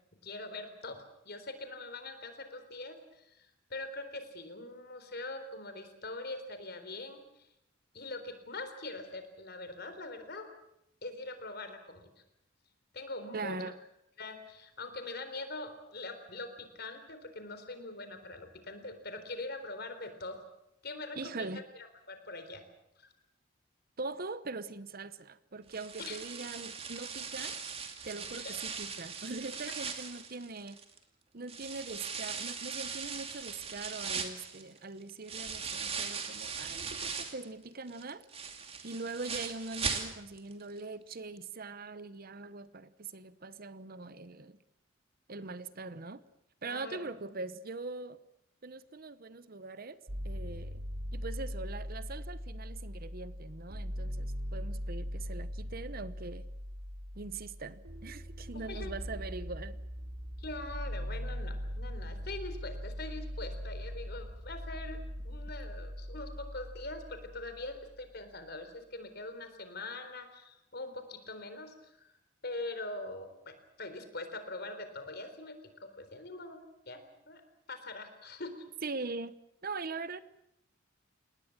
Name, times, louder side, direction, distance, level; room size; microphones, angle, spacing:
voice 1, 0.2-1.0 1.3-7.5 7.9-10.4 11.0-12.1 12.9-13.6 14.2-20.4 20.8-21.5 21.8-22.6 23.0-23.1 26.0-26.2 28.4-28.5 46.6-47.0 58.5-58.9 60.4-72.1 72.4-73.5 73.8-75.5 75.8-76.6 76.9-77.4 77.7-78.5, left 2 dB, 50° left, 4.0 m, -43 dB
voice 2, 13.3-13.8 21.2-21.6 24.0-27.6 28.0-30.8 31.3-38.3 38.8-44.6 45.3-46.2 46.6-48.2 48.6-50.8 51.1-56.5 57.1-59.8 78.8-79.4 79.6-80.2, right 3 dB, 45° right, 0.9 m, -42 dB
sound 1, 25.7-31.0 31.5-37.5 37.9-40.5 40.8-40.9 41.4-41.5, right 5 dB, 30° right, 2.5 m, -39 dB
sound 2, 50.1-68.0, equal, 85° right, 3.6 m, -40 dB
29.0 x 19.0 x 7.4 m
head